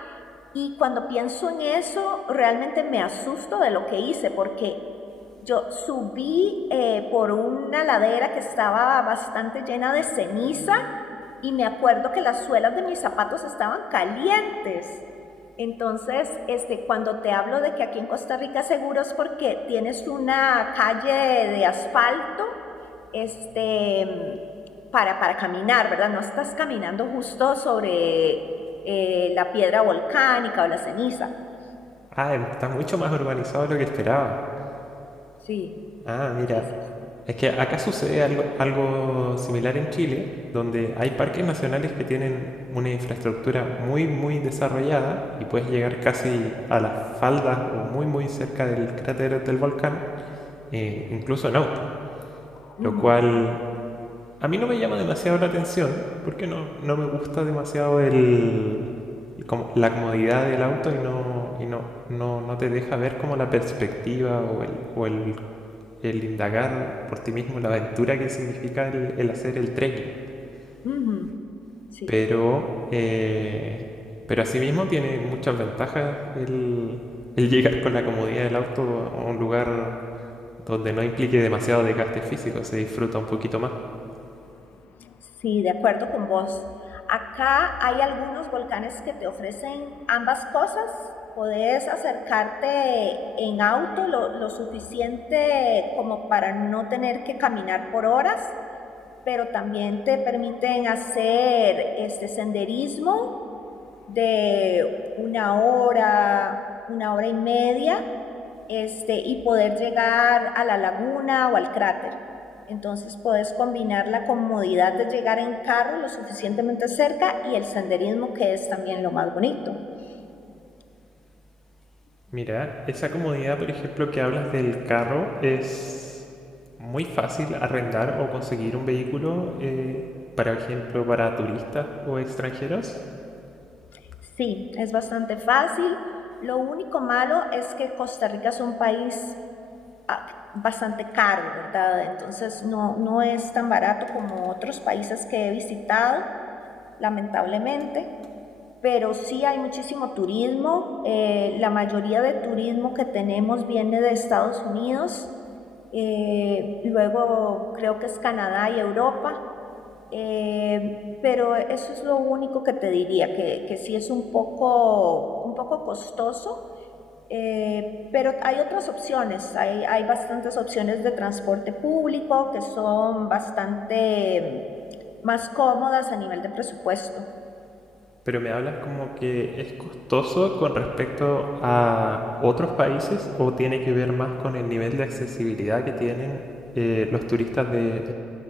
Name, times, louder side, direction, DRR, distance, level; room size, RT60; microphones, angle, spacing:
voice 1, 0.5-4.8 5.4-10.9 11.4-14.9 15.6-22.5 23.1-24.4 24.9-28.4 28.8-31.3 35.5-35.8 36.5-36.6 51.0-51.3 52.8-53.1 70.8-71.3 72.0-72.1 85.4-86.6 86.9-90.9 91.4-98.4 99.3-103.3 104.1-106.6 106.9-108.0 108.7-112.0 112.7-119.8 134.4-136.0 136.4-139.2 140.1-140.2 140.5-146.2 147.0-148.1 148.8-155.2 155.9-159.4 160.1-161.0 161.2-166.6 167.3-167.9 168.1-174.6 175.2-177.3, left 8 dB, 70° left, 11 dB, 0.4 m, -24 dB
voice 2, 32.1-34.4 36.0-36.7 37.3-40.3 40.5-50.4 50.7-51.8 52.8-53.6 54.4-58.8 59.5-65.4 66.0-70.1 72.1-73.8 74.3-77.0 77.4-80.0 80.7-83.8 122.3-126.2 126.8-130.0 130.4-133.0 178.3-186.4 186.7-188.1, left 1 dB, 5° left, 3 dB, 0.5 m, -24 dB
11.5 x 5.2 x 4.2 m, 2.8 s
supercardioid pair, 65°, 3 cm